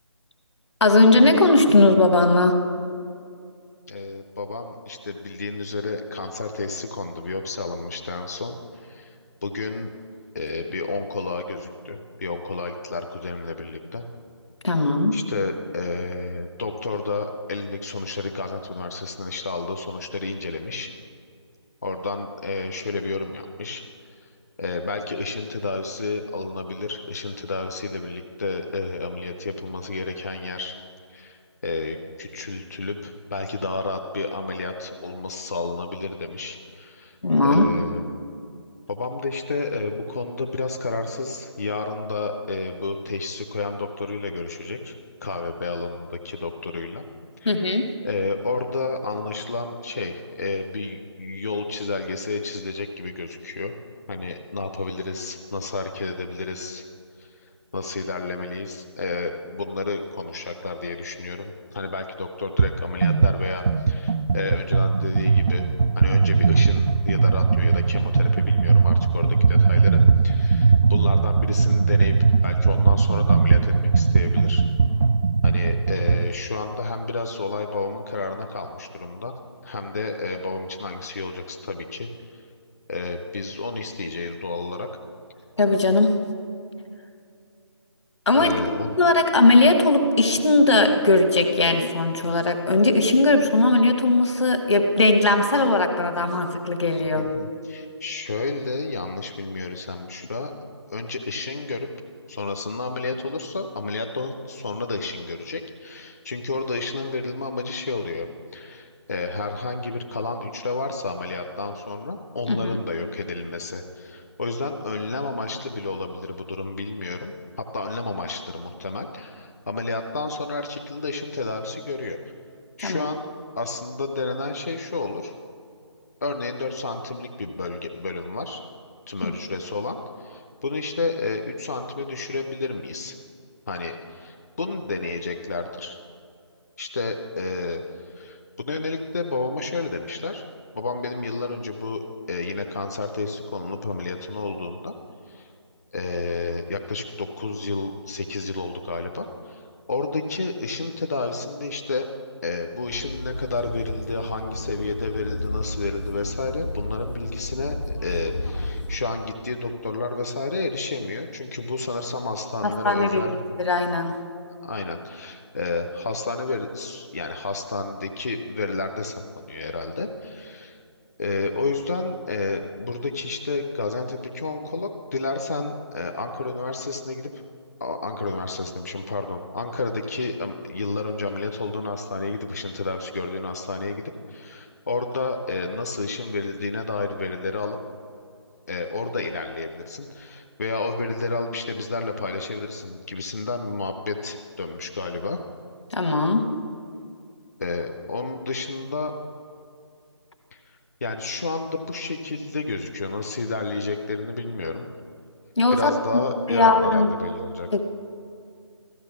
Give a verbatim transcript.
Az önce ne konuştunuz babanla? Ee, babam işte bildiğin üzere kanser teşhisi kondu. Biyopsi alınmıştı en son. Bugün e, bir onkoloğa gözüktü. Bir onkoloğa gittiler kuzenimle birlikte. Tamam. İşte e, doktor da elindeki sonuçları Gaziantep Üniversitesi'nden işte aldığı sonuçları incelemiş. Oradan e, şöyle bir yorum yapmış. E, belki ışın tedavisi alınabilir. Işın tedavisiyle birlikte e, ameliyat yapılması gereken yer e, küçültülüp belki daha rahat bir ameliyat olması sağlanabilir demiş. E, Tamam. Babam da işte e, bu konuda biraz kararsız. Yarın da e, bu teşhisi koyan doktoruyla görüşecek. K ve B alanındaki doktoruyla. Hı hı. E, orada anlaşılan şey e, bir yol çizelgesi çizilecek gibi gözüküyor. Hani ne yapabiliriz, nasıl hareket edebiliriz, nasıl ilerlemeliyiz? Ee, bunları konuşacaklar diye düşünüyorum. Hani belki doktor direkt ameliyatlar veya e, önceden dediği gibi hani önce bir ışın ya da radyo ya da kemoterapi bilmiyorum artık oradaki detayları. Bunlardan birisini deneyip belki ondan sonra da ameliyat etmek isteyebilir. Hani e, şu anda hem biraz olay babamın kararına kalmış durumda hem de e, babam için hangisi iyi olacaksa tabii ki e, biz onu isteyeceğiz doğal olarak. Tabii canım. Ama E, ilk on, olarak ameliyat olup işini de görecek yani sonuç olarak. Önce işin görüp sonra ameliyat olması ya, denklemsel olarak bana daha mantıklı geliyor. Şöyle yanlış bilmiyorsam Büşra, önce ışın görüp sonrasında ameliyat olursa ameliyattan sonra da ışın görecek. Çünkü orada ışının verilme amacı şey oluyor. e, herhangi bir kalan hücre varsa ameliyattan sonra Hı onların da hı. yok edilmesi. O yüzden önlem amaçlı bile olabilir bu durum bilmiyorum. Hatta önlem amaçlıdır muhtemel. Ameliyattan sonra her şekilde ışın tedavisi görüyor. Şu an Tamam. aslında denenen şey şu olur. Örneğin dört santimlik bir bölge bölüm var. Tümör hücresi olan. Bunu işte e, üç santime düşürebilir miyiz? Hani bunu deneyeceklerdir. İşte e, buna yönelik de babama şöyle demişler. Babam benim yıllar önce bu e, yine kanser teşhisi konulup ameliyatın olduğunda e, yaklaşık dokuz yıl, sekiz yıl oldu galiba. Oradaki ışın tedavisinde işte e, bu ışın ne kadar verildi, hangi seviyede verildi, nasıl verildi vesaire bunların bilgisine e, şu an gittiği doktorlar vesaire erişemiyor. Çünkü bu sanırsam hastanelere Hastane özel. bilgisidir aynen. Aynen. Ee, hastane veri, yani hastanedeki verilerde saklanıyor herhalde. Ee, o yüzden e, buradaki işte Gaziantep'teki onkolog dilersen e, Ankara Üniversitesi'ne gidip A- Ankara Üniversitesi demişim pardon. Ankara'daki em, yıllar önce ameliyat olduğun hastaneye gidip ışın tedavisi gördüğün hastaneye gidip orada e, nasıl ışın verildiğine dair verileri alıp e, orada ilerleyebilirsin. Veya o verileri alıp işte bizlerle paylaşabilirsin gibisinden bir muhabbet dönmüş galiba. Tamam. E, onun dışında yani şu anda bu şekilde gözüküyor. Nasıl ilerleyeceklerini bilmiyorum. Ya o Biraz zaten daha yarın herhalde yarın belli olacak.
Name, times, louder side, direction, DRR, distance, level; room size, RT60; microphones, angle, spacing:
voice 1, 0.8-2.6 14.6-15.2 37.2-37.7 47.4-47.9 85.6-86.2 88.3-97.3 112.5-112.8 122.8-123.0 129.2-129.3 162.8-163.3 163.6-164.2 195.9-196.5 205.6-206.2 206.5-207.1 207.7-207.8, left 2 dB, 70° left, 7 dB, 1.3 m, -19 dB
voice 2, 3.9-9.9 10.3-14.1 15.1-20.9 21.8-23.8 24.2-24.3 24.6-30.8 31.1-37.2 37.4-38.0 38.9-47.1 47.4-47.8 48.0-53.7 54.1-56.8 57.2-65.7 66.0-74.6 75.4-79.3 79.6-82.5 82.9-84.9 88.4-88.9 97.1-100.5 100.9-101.9 102.3-108.3 108.5-122.2 122.8-123.2 123.6-125.3 126.2-128.6 129.1-133.2 133.7-136.0 136.8-140.4 140.7-144.9 145.3-145.5 145.9-152.0 152.4-163.6 164.6-170.8 171.2-177.4 177.8-187.8 188.7-195.4 197.6-199.1 200.5-204.9 205.7-207.8, left 3 dB, 35° left, 4 dB, 0.4 m, -30 dB
sound 1, 62.6-62.7 63.0-76.3, right 4 dB, 60° right, 0.4 m, -19 dB
sound 2, 152.9-159.0, left 1 dB, 90° left, 1.6 m, -32 dB
13.5 x 6.2 x 5.9 m, 2.4 s
figure-of-eight pair, 165°, 15 cm